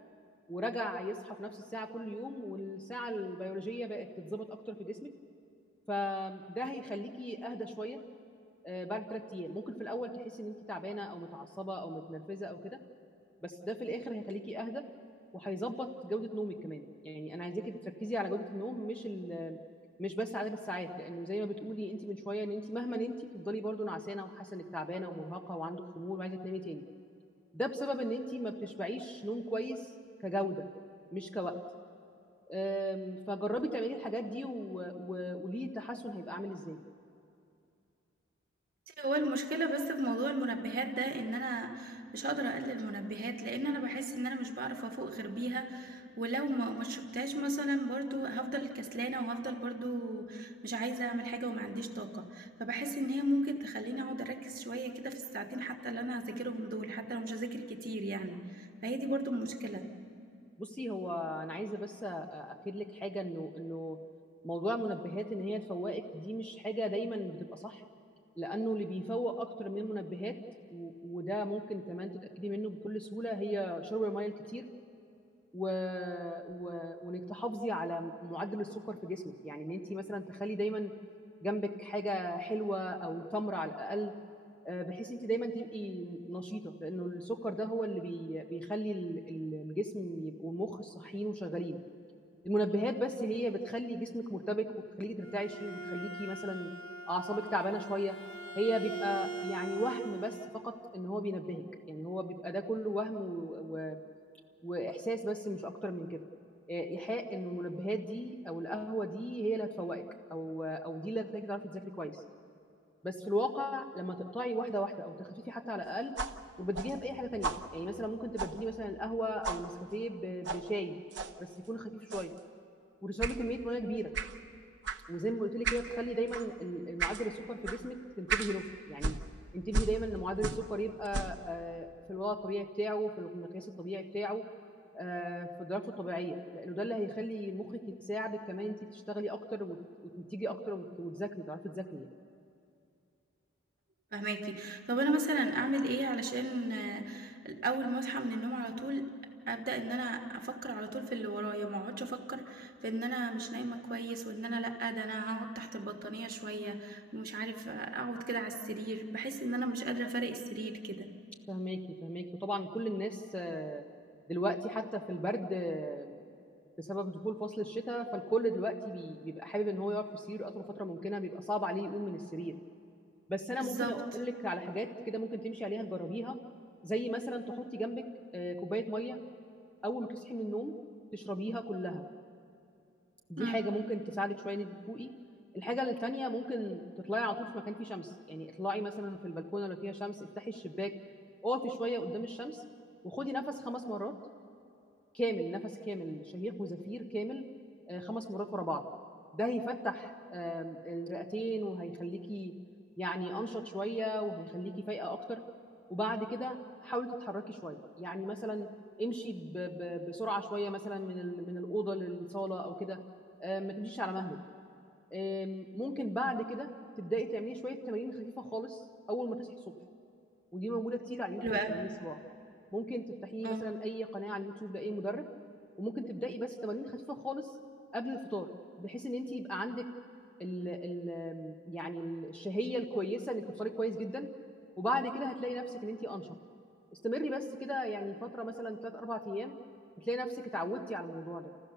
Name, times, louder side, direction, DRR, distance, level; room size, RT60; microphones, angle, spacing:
voice 1, 0.5-5.1 5.9-8.0 8.6-12.8 13.4-14.8 15.3-19.6 20.0-26.8 27.5-29.9 30.2-30.6 31.1-31.6 32.5-36.8 60.6-64.0 64.4-67.8 68.4-70.4 70.7-74.6 75.5-80.9 81.4-84.1 84.6-91.8 92.4-94.7 95.0-96.7 97.1-98.2 98.6-100.4 100.6-101.6 101.9-104.0 104.6-106.2 106.7-110.0 110.3-112.2 113.0-116.1 116.6-121.0 121.4-122.3 123.0-124.1 125.1-129.2 129.5-134.4 134.9-137.8 138.1-139.8 140.2-142.1 161.5-163.8 164.3-166.2 166.8-172.5 173.3-176.4 176.8-178.1 178.3-179.2 179.8-180.7 181.1-182.0 183.3-185.1 185.5-190.9 191.4-192.6 193.0-194.2 195.1-197.4 197.9-198.8 199.3-202.5 203.0-205.4 205.9-206.6 206.8-208.7 209.0-213.0 213.4-214.4 215.1-216.7 217.0-218.8 219.1-219.5 220.5-222.2 222.7-225.3 225.8-227.5 227.9-228.5 228.8-229.9 230.4-234.3 234.8-236.3 237.0-239.5 240.0-241.5, equal, 5° left, 3 dB, 0.8 m, -36 dB
voice 2, 39.0-59.8 144.1-149.1 149.5-161.1 173.6-174.0 183.4-183.6 221.4-221.8 223.4-223.7, right 2 dB, 45° right, 2 dB, 1.4 m, -35 dB
Bowed string instrument, 95.0-100.5, right 3 dB, 25° left, 1.2 m, -42 dB
sound 1, 116.2-119.2 119.4-119.7 120.4-120.7 121.1-121.4 122.1-122.4 123.2-123.4 124.1-124.4 124.8-125.0 125.6-125.9 126.3-126.5 127.0-127.2 127.7-127.8 128.3-128.6 129.0-130.8 131.1-131.4, right 3 dB, 65° right, 0.8 m, -36 dB
29.5 x 15.0 x 6.8 m, 2.5 s
head